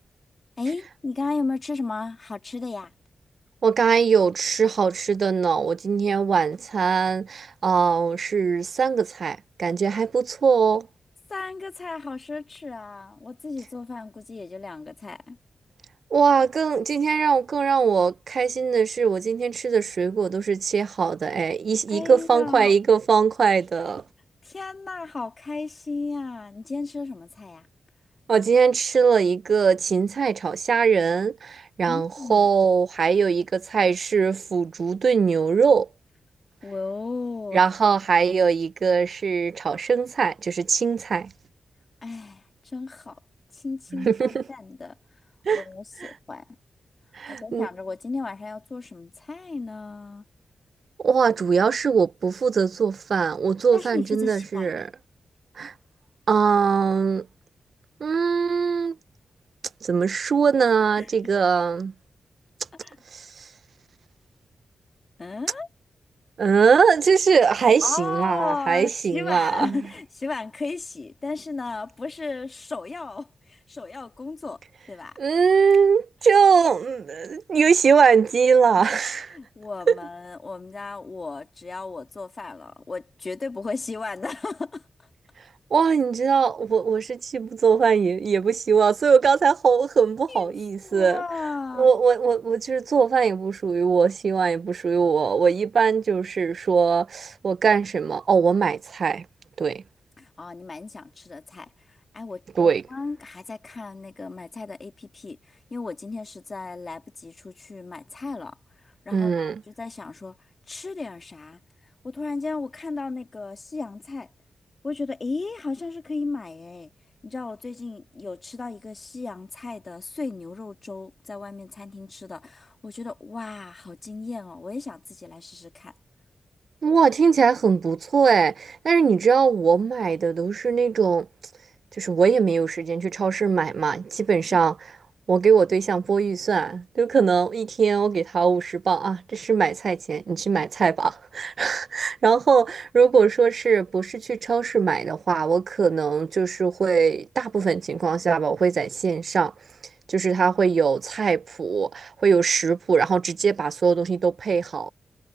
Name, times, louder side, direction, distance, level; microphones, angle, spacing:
voice 1, 0.6-2.9 11.3-15.4 21.9-22.7 24.4-27.7 31.9-32.5 36.6-37.7 42.0-43.2 43.5-45.0 45.5-46.5 47.3-50.2 53.7-54.7 61.0-61.1 62.8-63.0 65.2-65.7 67.8-74.6 74.9-75.1 78.8-84.9 90.3-90.5 90.8-91.9 100.2-110.4 110.7-111.6 112.0-114.3 114.8-116.9 117.2-125.9 134.5-134.6, left 3 dB, 40° left, 2.5 m, -34 dB
voice 2, 3.6-10.9 16.1-24.0 28.3-35.9 37.5-41.3 43.9-44.4 45.5-45.6 46.0-46.1 47.1-47.7 51.0-54.9 55.6-55.7 56.3-57.3 58.0-58.9 59.8-61.9 63.1-63.2 66.4-69.7 75.2-79.3 79.9-80.0 85.7-91.2 91.8-99.2 99.6-99.8 102.6-102.8 109.1-109.6 126.8-131.3 132.0-134.8 135.3-149.5 150.1-154.9, right 6 dB, 65° right, 0.5 m, -21 dB
cardioid pair, 65°, 0 cm